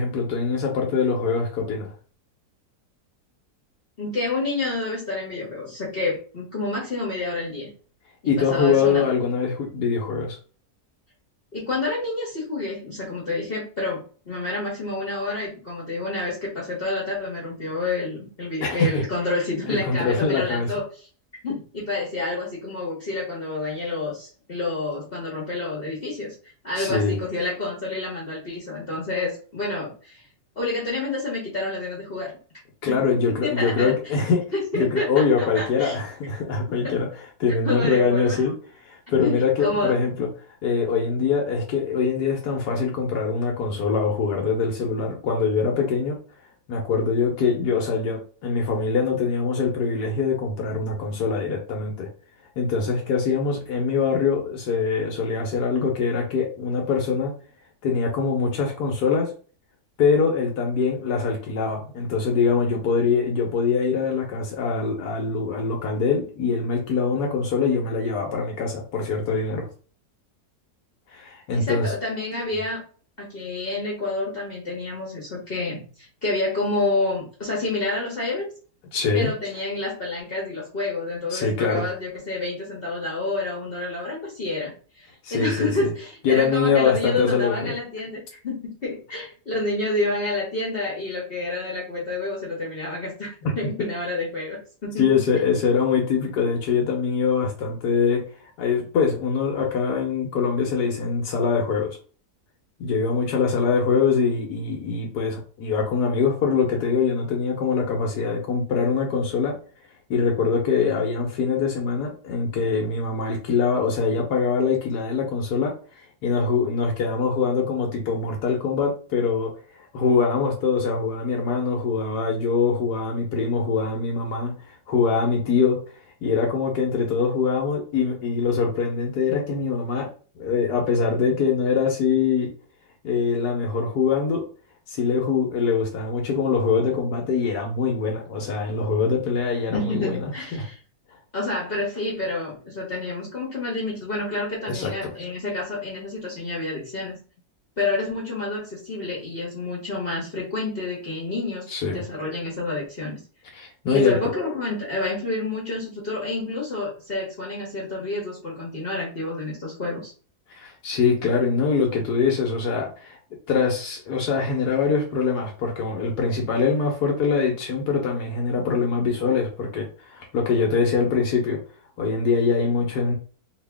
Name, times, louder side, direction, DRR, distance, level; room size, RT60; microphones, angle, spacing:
voice 1, 0.0-1.9 8.3-10.4 18.6-18.9 19.6-20.7 26.7-27.2 32.8-34.4 34.7-37.1 37.4-38.5 38.8-40.3 40.6-46.2 46.7-52.1 52.6-57.3 57.8-59.3 60.0-69.7 71.1-71.9 78.9-79.3 81.3-81.9 85.2-85.9 86.2-87.7 95.0-102.0 102.8-109.5 110.1-125.8 126.2-130.1 130.4-132.5 133.0-134.4 134.9-140.6 144.7-144.9 151.7-152.0 153.5-154.2 160.5-163.2 163.5-171.6 172.0-173.1, left 5 dB, 80° left, 0 dB, 1.3 m, -23 dB
voice 2, 4.0-7.7 8.2-9.1 11.5-20.8 21.4-26.3 26.6-30.3 30.6-32.3 32.9-33.0 33.3-33.9 34.7-35.9 36.8-36.9 37.6-38.4 39.2-40.0 71.5-72.8 73.2-78.5 79.1-95.2 139.7-140.8 141.3-147.2 147.8-151.7 151.9-153.2 153.9-160.1, left 2 dB, 40° left, -4 dB, 1.1 m, -29 dB
2.9 x 2.7 x 3.3 m, 0.40 s
omnidirectional pair, 1.7 m